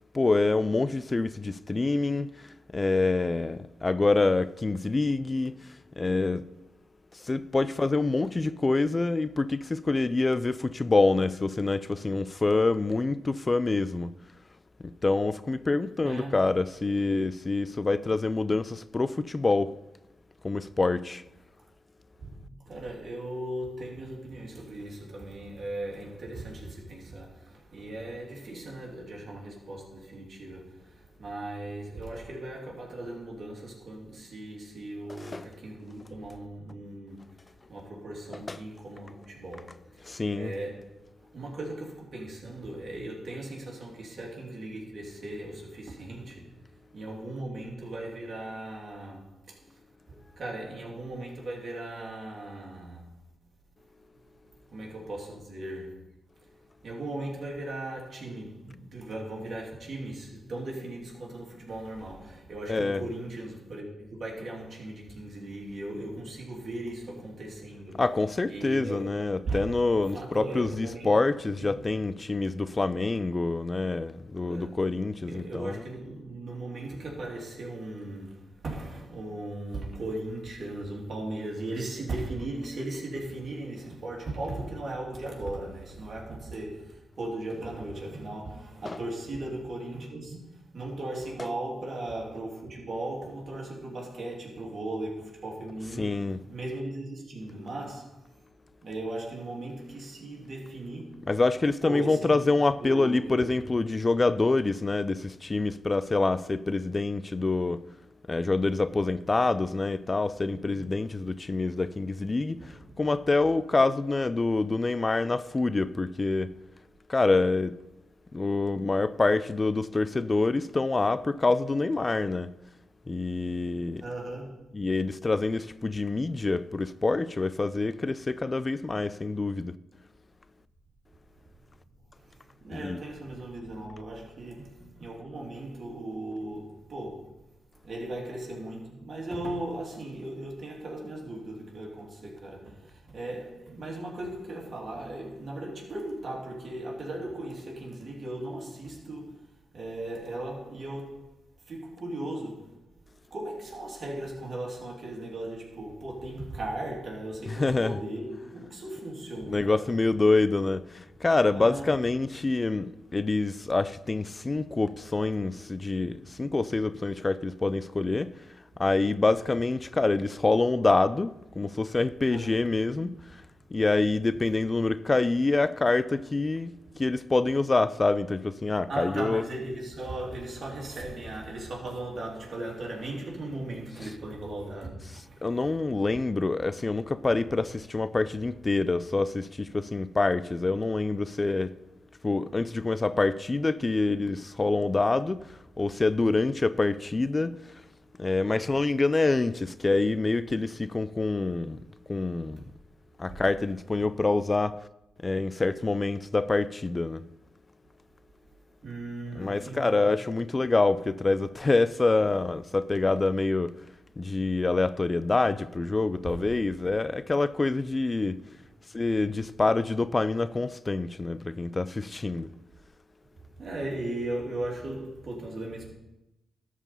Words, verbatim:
Pô, é um monte de serviço de streaming, é, agora Kings League. é, Você pode fazer um monte de coisa e por que que você escolheria ver futebol, né? Se você não é, tipo assim, um fã, muito fã mesmo. Então eu fico me perguntando, É. cara, se, se isso vai trazer mudanças pro futebol como esporte. Cara, eu tenho minhas opiniões sobre isso também. É, é interessante de se pensar. E é difícil, né, de achar uma resposta definitiva. Mas eu acho que ele vai acabar trazendo mudanças quando, se, se o Kings League tomar um- um- uma proporção ruim como no futebol. Sim, É, uma coisa que eu fico pensando é, eu tenho a sensação que se a Kings League crescer o suficiente, em algum momento vai virar. Cara, em algum momento vai virar. Como é que eu posso dizer? Em algum momento vai virar time, vai- vão virar times tão definidos quanto no futebol normal. Eu acho que o é. Corinthians, por exemplo, vai criar um time de Kings League. Eu, eu consigo ver isso acontecendo. Ah, com E certeza, é, né? Até no- nos fato é próprios também. esportes já tem times do Flamengo, né? Do, do Corinthians, Eu eu acho então. que no momento que aparecer um, um Corinthians, um Palmeiras, e eles se definirem, se eles se definirem nesse esporte, óbvio que não é algo de agora, né? Isso não vai acontecer pô, do dia pra noite. Afinal, a torcida do Corinthians não torce igual para o futebol como torce para o basquete, para o vôlei, para o futebol feminino, Sim. mesmo eles existindo. Mas é, eu acho que no momento que se definir, Mas eu acho que eles também ou vão se trazer um apelo ali, por exemplo, de jogadores, né, desses times para, sei lá, ser presidente do, é, jogadores aposentados, né, e tal, serem presidentes do times da Kings League, como até o caso, né, do, do Neymar na Fúria, porque, cara, a maior parte do- dos torcedores estão lá por causa do Neymar, né? E, Aham. e eles trazendo esse tipo de mídia pro esporte vai fazer crescer cada vez mais, sem dúvida. É, eu E tenho essa mesma visão. Eu acho que em algum momento o. Pô, ele vai crescer muito. Mas eu, assim, eu, eu tenho aquelas minhas dúvidas do que vai acontecer, cara. É, mas uma coisa que eu queria falar é, na verdade, te perguntar, porque apesar de eu conhecer a Kings League, eu não assisto é, ela e eu fico curioso. Como é que são as regras com relação àqueles negócios de tipo, pô, tem carta, eu sei que tem poder. Como que isso funciona? negócio meio doido, né? Cara, Ah, basicamente eles acho que tem cinco opções de cinco ou seis opções de carta que eles podem escolher. Aí basicamente, cara, eles rolam o dado, como se fosse um R P G aham. mesmo. E aí, dependendo do número que cair, é a carta que, que eles podem usar, sabe? Então, tipo assim, ah, Ah, tá, mas caiu. ele- eles só, eles só recebem, a, eles só rolam o dado tipo, aleatoriamente ou tem um momento que eles podem rolar o dado? Eu não lembro, assim, eu nunca parei pra assistir uma partida inteira, eu só assisti, tipo assim, partes. Aí eu não lembro se é, tipo, antes de começar a partida que eles rolam o dado, ou se é durante a partida. É, mas se eu não me engano é antes, que aí meio que eles ficam com, com a carta ali disponível pra usar é, em certos momentos da partida, né? Hum, Mas, cara, eu entendi. acho muito legal, porque traz até essa, essa pegada meio de aleatoriedade pro jogo, talvez. É aquela coisa de ser disparo de dopamina constante, né, pra quem tá assistindo. É, e eu, eu acho, pô, tem uns elementos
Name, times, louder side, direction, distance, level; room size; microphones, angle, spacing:
voice 1, 0.1-5.7 6.0-6.4 7.1-14.1 14.8-19.8 20.4-21.2 35.2-35.5 38.5-38.6 40.0-40.5 62.7-63.0 68.0-75.8 88.8-89.0 96.0-96.4 101.3-107.8 108.3-116.5 117.1-117.8 118.3-122.5 123.1-124.1 124.7-129.8 132.7-133.0 157.5-158.0 159.5-168.4 168.8-173.4 173.7-179.4 184.0-184.1 185.1-191.7 192.2-197.6 198.2-201.8 202.1-202.6 203.2-204.8 205.2-207.2 209.3-213.8 214.2-218.4 218.9-222.5, left 3 dB, 35° left, 0.4 m, -26 dB
voice 2, 16.0-16.4 22.2-37.3 37.7-39.8 40.3-40.9 41.3-46.5 46.9-49.6 50.4-53.2 54.7-56.0 56.8-68.0 68.5-69.1 69.4-69.6 69.9-71.1 71.4-71.7 74.5-74.8 75.2-96.2 96.5-98.2 98.8-101.2 101.8-102.4 102.8-103.6 112.6-113.1 124.0-124.7 132.6-137.4 137.8-149.5 149.7-151.3 151.7-152.8 153.3-159.9 161.5-161.9 172.3-172.6 176.9-177.0 178.9-185.5 203.3-203.4 208.8-210.0 223.6-225.9, right 1 dB, 60° right, 2.9 m, -37 dB
13.0 x 4.9 x 5.5 m
cardioid pair, 60°, 0 cm